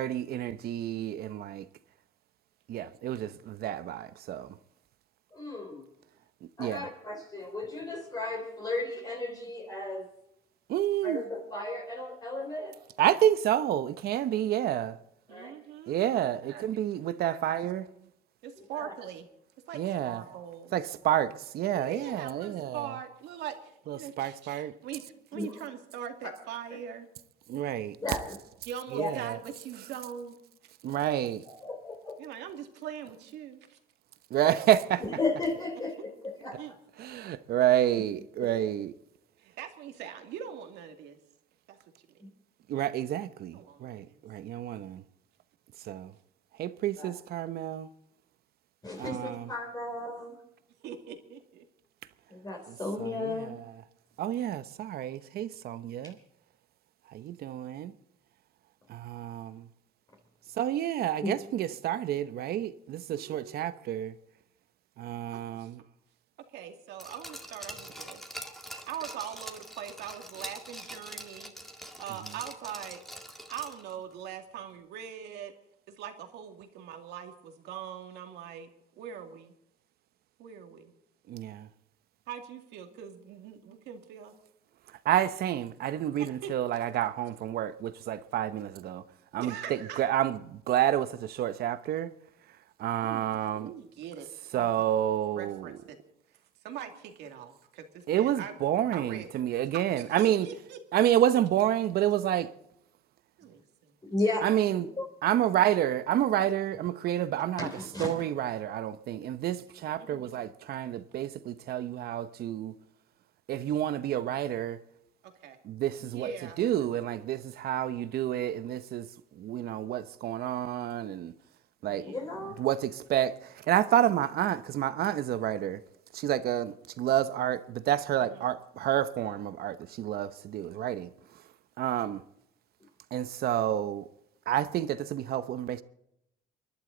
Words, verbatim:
energy and like, yeah, it was just that vibe. So, mm. yeah. I got a question. Would you describe flirty energy as mm. part of the fire element? I think so. It can be, yeah. Mm-hmm. Yeah, it can be with that fire. It's sparkly. It's like yeah. sparkles. It's like sparks. Yeah, yeah, yeah. Little yeah. spark. Look like little you know, spark, spark. When, you, when you're trying to start that fire. Right. You almost yeah. got it, but you don't. Right. You're like, I'm just playing with you. Right. right, right. That's when you say, you don't want none of this. That's what you mean. Right, exactly. Right, right. You don't want none. So, hey, Priestess Carmel. Priestess um, Carmel. We got Sonia. So, yeah. Oh, yeah, sorry. Hey, Sonia. How you doing? Um, so, yeah, I guess we can get started, right? This is a short chapter. Um, okay, so I want to start off with this. I was all over the place. I was laughing during me. Uh, I was like, I don't know, the last time we read, it's like a whole week of my life was gone. I'm like, where are we? Where are we? Yeah. How'd you feel? Because we couldn't feel. I same. I didn't read until like I got home from work, which was like five minutes ago. I'm th- I'm glad it was such a short chapter. Um, Get it. So reference it. Somebody kick it off because this. It was I, boring I to me. Again, I mean, I mean, it wasn't boring, but it was like. Yeah. I mean, I'm a writer. I'm a writer. I'm a creative, but I'm not like a story writer, I don't think. And this chapter was like trying to basically tell you how to, if you want to be a writer, okay, this is what yeah. to do. And like, this is how you do it. And this is, you know, what's going on and like yeah. what to expect. And I thought of my aunt, because my aunt is a writer. She's like a, she loves art, but that's her like art, her form of art that she loves to do is writing. Um, And so I think that this will be helpful information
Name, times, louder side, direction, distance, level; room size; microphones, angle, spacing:
voice 1, 0.0-1.6 2.7-4.6 6.6-6.9 10.7-11.2 13.0-15.0 15.9-17.8 19.7-20.2 20.7-22.9 23.9-24.7 27.5-28.0 28.9-29.4 30.8-31.4 34.3-35.0 37.0-38.9 42.7-45.0 45.9-46.1 46.6-47.9 49.0-49.5 52.7-53.6 54.2-56.2 57.1-57.9 58.9-59.7 60.6-64.1 65.0-65.8 81.3-81.7 85.0-89.0 89.3-92.1 92.8-93.7 94.5-95.7 98.1-100.5 100.9-102.5 104.4-104.9 105.2-107.7 108.0-112.7 113.5-114.8 115.6-116.3 116.6-119.1 119.4-121.3 121.8-122.0 122.6-125.8 126.1-131.1 131.8-132.2 133.1-134.1 134.5-135.8, right 11 dB, 65° right, 0.9 m, -29 dB
voice 2, 5.3-5.8 6.6-10.1 11.0-12.8 15.3-15.5 18.7-18.9 25.3-25.5 28.0-28.4 29.0-29.1 31.4-32.2 35.0-36.6 38.4-38.7 47.0-47.1 48.8-50.4 52.3-53.6 61.2-61.4 104.1-104.5 104.7-105.1 107.6-108.1 122.0-122.6, left 2 dB, 25° left, 3.4 m, -34 dB
voice 3, 15.3-16.0 16.5-16.7 17.3-17.6 18.0-18.1 18.4-19.3 19.7-20.8 21.7-25.0 25.3-27.1 28.7-30.4 32.2-33.8 36.0-36.7 39.4-41.2 41.7-41.8 42.1-42.2 43.5-44.2 50.8-51.7 63.1-63.7 65.3-65.9 66.5-68.2 68.9-71.5 72.0-73.0 73.5-75.5 75.9-78.7 79.0-79.5 80.4-80.9 82.3-84.3 86.2-86.5 89.4-90.0 93.0-93.2 93.5-94.8 95.3-96.0 96.3-98.5 98.9-99.3 99.7-100.8 103.4-103.9 110.0-110.4 115.2-115.6 116.0-117.3 121.9-122.2 128.3-128.5, right 9 dB, 85° right, 2.3 m, -42 dB
Glass, 67.0-73.9 74.3-74.4, equal, ahead, 2.1 m, -44 dB
28.5 x 11.5 x 3.9 m
cardioid pair, 110°, 17 cm